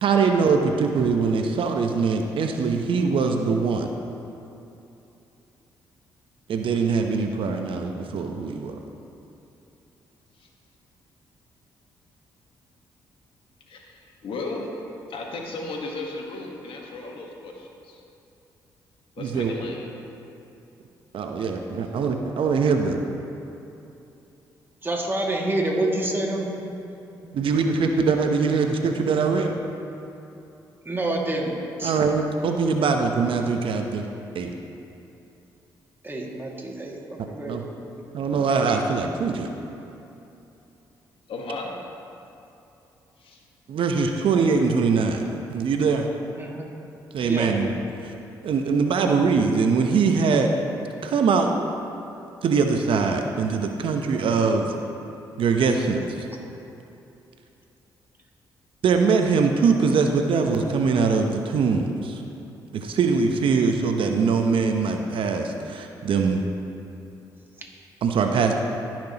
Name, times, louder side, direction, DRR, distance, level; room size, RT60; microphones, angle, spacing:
voice 1, 0.0-3.9 6.5-8.7 19.2-19.5 21.1-23.0 27.3-29.6 31.8-34.1 34.3-34.5 37.5-37.6 38.1-39.5 43.7-45.2 45.5-46.1 47.1-47.7 48.0-48.1 48.4-50.5 51.0-51.5 52.4-54.7 55.4-56.3 58.8-62.2 62.7-66.5 68.0-68.6, right 5 dB, 65° right, 4 dB, 0.7 m, -22 dB
voice 2, 13.7-14.7 15.1-18.0 19.2-19.9 27.0-27.1 36.6-36.7 38.0-38.1 41.3-41.7 43.2-43.4, left 2 dB, 65° left, 0 dB, 1.4 m, -35 dB
voice 3, 24.8-26.5 30.8-32.0 36.0-37.6 46.4-46.7 47.2-47.5, right 1 dB, 20° right, -2 dB, 2.0 m, -27 dB
15.0 x 6.0 x 2.9 m, 2.8 s
hypercardioid pair, 50°, 10 cm